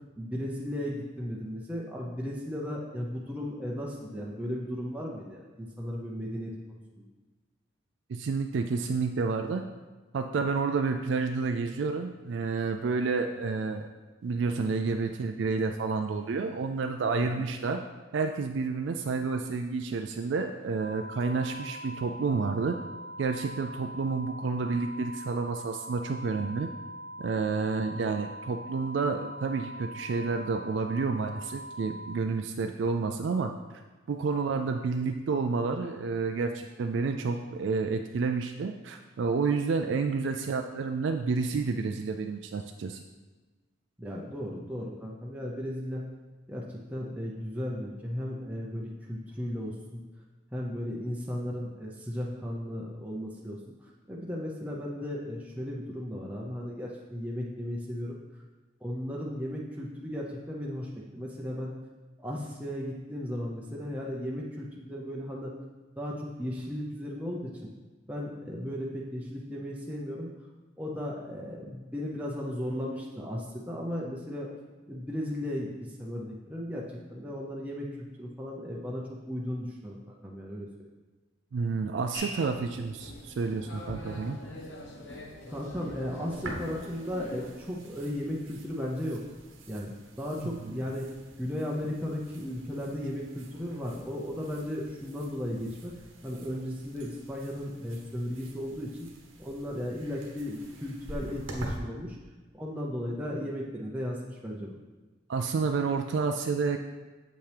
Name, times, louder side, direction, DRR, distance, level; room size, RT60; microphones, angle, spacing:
voice 1, 0.2-6.8 17.3-17.5 28.2-28.3 44.0-46.0 46.5-50.0 50.5-53.6 54.1-58.2 58.8-61.7 62.2-65.5 66.0-67.7 68.1-70.3 70.8-74.5 74.9-80.9 85.5-89.2 89.7-91.1 91.4-95.9 96.2-99.1 99.4-102.2 102.5-104.8, equal, 5° right, -4 dB, 0.6 m, -35 dB
voice 2, 8.1-9.6 10.1-13.9 14.2-17.8 18.1-22.8 23.2-26.7 27.2-33.5 34.1-43.0 81.5-84.4 90.7-90.8 105.3-106.8, right 4 dB, 65° right, 5 dB, 0.3 m, -30 dB
sound 1, 20.8-32.2, right 1 dB, 40° left, 0.5 m, -43 dB
sound 2, 82.1-87.5, left 1 dB, 70° left, 1.0 m, -42 dB
sound 3, 86.3-101.8, right 1 dB, 85° right, 1.1 m, -46 dB
7.6 x 5.6 x 3.4 m, 1.3 s
head